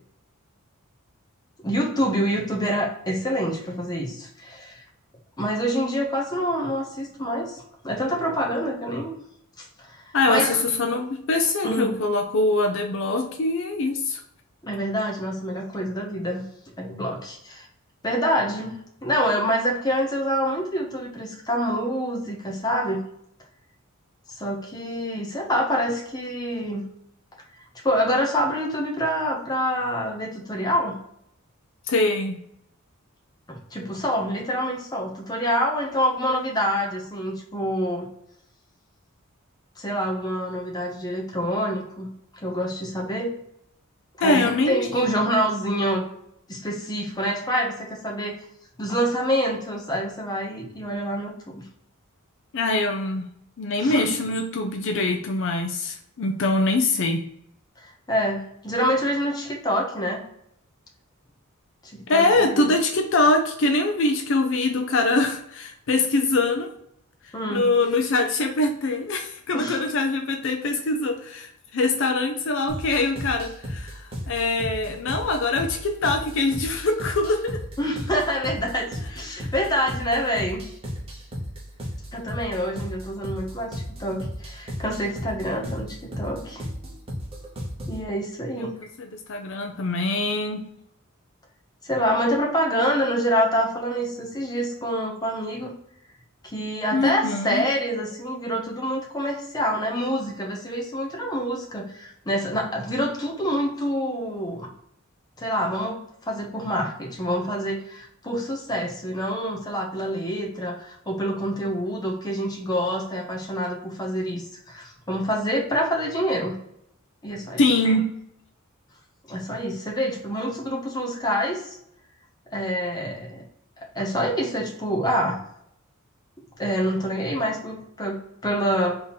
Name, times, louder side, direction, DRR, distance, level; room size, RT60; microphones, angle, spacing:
voice 1, 1.6-4.8 5.4-9.1 9.6-10.6 11.6-11.9 14.6-16.4 16.8-17.7 18.0-18.8 19.0-23.0 24.3-26.8 27.8-31.0 33.5-38.1 39.8-42.1 42.4-43.3 44.2-46.0 46.5-48.4 48.8-51.6 53.8-54.2 57.8-60.3 61.9-62.7 67.3-67.7 69.5-69.8 77.8-80.6 82.1-86.6 87.9-88.7 91.8-95.7 96.4-104.7 105.4-116.6 117.2-117.9 119.3-121.8 122.5-123.4 123.9-125.4 126.6-129.0, equal, 20° left, 0 dB, 0.9 m, -26 dB
voice 2, 10.1-14.2 31.9-32.4 44.2-44.9 52.5-53.3 53.6-57.2 62.1-66.7 67.5-77.6 89.0-90.6 96.9-97.6 117.6-118.0, left 2 dB, 60° left, 5 dB, 0.5 m, -23 dB
sound 1, 72.7-88.0, equal, 25° right, 0.9 m, -35 dB
3.7 x 2.9 x 4.0 m, 0.74 s
head